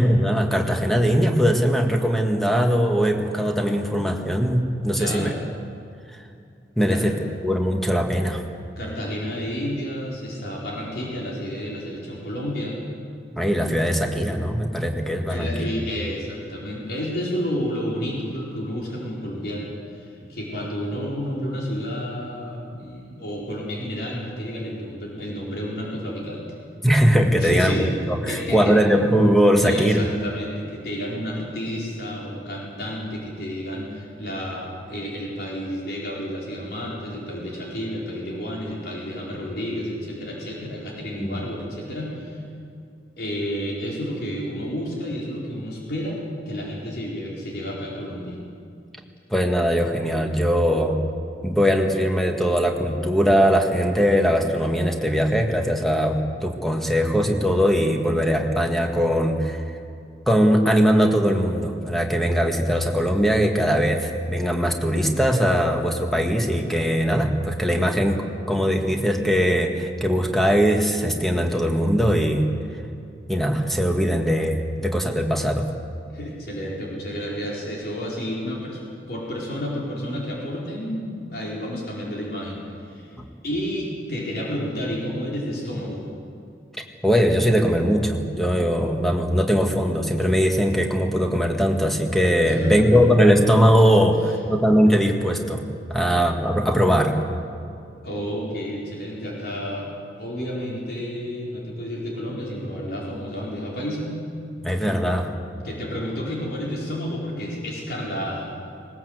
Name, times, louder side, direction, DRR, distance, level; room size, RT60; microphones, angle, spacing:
voice 1, 0.0-5.3 6.8-8.4 13.4-15.7 26.8-27.7 28.1-30.1 41.2-41.4 49.3-51.0 51.4-59.6 60.3-72.5 73.3-75.7 83.2-83.3 87.0-95.6 95.9-97.2 104.6-105.3, equal, ahead, 3 dB, 1.8 m, -20 dB
voice 2, 5.0-5.4 6.9-7.0 8.8-12.8 15.3-26.5 27.4-27.9 28.3-28.8 29.6-42.4 43.2-46.2 46.5-48.4 76.1-83.1 83.4-86.0 92.4-93.0 95.9-96.0 98.0-99.9 100.2-104.2 105.6-108.5, equal, 60° left, -3 dB, 4.4 m, -31 dB
20.0 x 19.0 x 8.0 m, 2.4 s
head